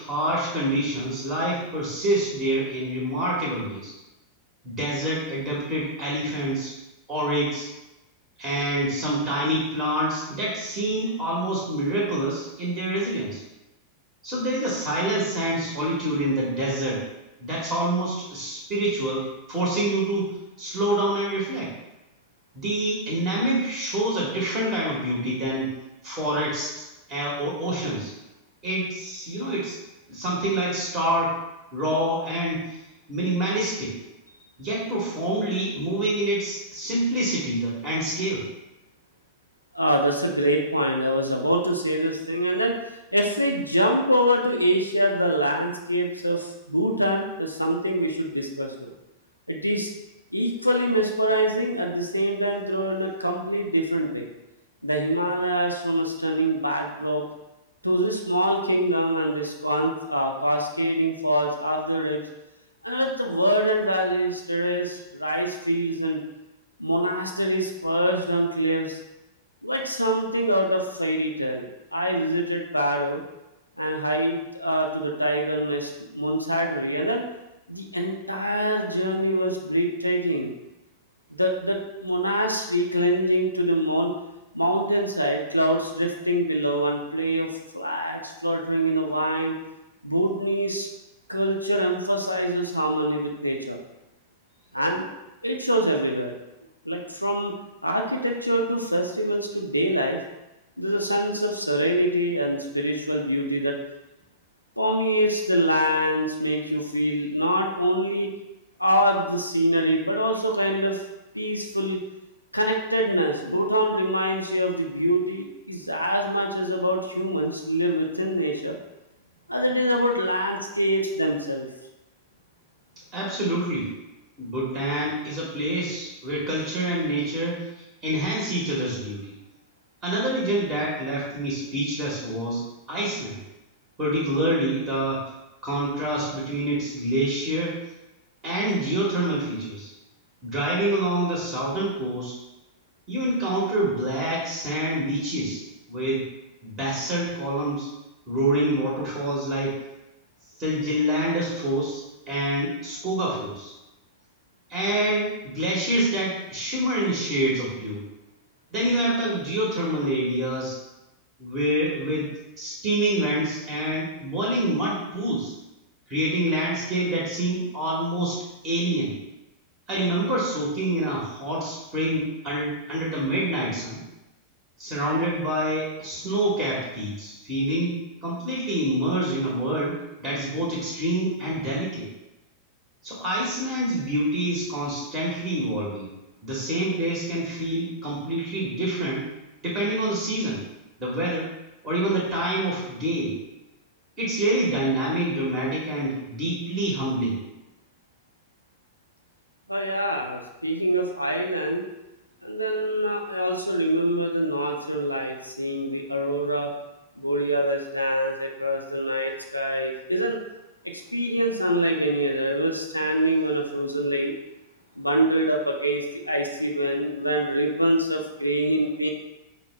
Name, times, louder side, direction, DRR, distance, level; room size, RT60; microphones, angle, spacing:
voice 1, 0.0-3.9 4.6-6.7 7.1-7.7 8.4-13.4 14.2-17.1 17.4-21.7 22.5-25.7 26.0-26.7 27.1-28.1 28.6-29.8 30.1-31.4 31.7-32.6 33.1-34.0 34.6-38.4 123.1-123.9 124.4-127.6 128.0-129.3 130.0-133.4 134.0-135.2 135.6-137.8 138.4-139.9 140.4-142.3 143.1-145.6 145.9-146.2 146.6-147.9 148.3-149.8 150.6-152.0 152.3-153.7 154.7-158.0 158.7-160.8 161.4-162.3 162.6-165.5 166.1-168.4 168.6-169.2 169.9-174.0 174.8-178.0 178.2-182.1 183.0-186.1 186.4-189.2 189.6-190.6 191.0-191.5 191.8-193.3 194.2-197.4, right 1 dB, 25° right, -5 dB, 1.1 m, -26 dB
voice 2, 39.7-42.8 43.1-48.9 49.5-49.9 50.3-54.3 54.8-57.2 57.8-62.2 62.8-66.2 66.8-69.0 69.6-73.2 73.8-77.2 77.7-80.5 81.3-84.1 84.5-89.5 90.0-90.9 91.3-93.8 94.7-95.0 95.4-96.3 96.9-97.6 97.8-100.2 100.8-103.8 104.8-108.3 108.8-111.0 111.3-112.0 112.5-118.8 119.5-121.7 199.7-201.9 202.4-206.7 207.2-210.4 210.8-214.3 215.0-219.1, equal, 90° left, 2 dB, 0.4 m, -24 dB
4.7 x 2.1 x 3.2 m, 0.96 s
figure-of-eight pair, 90°, 0 cm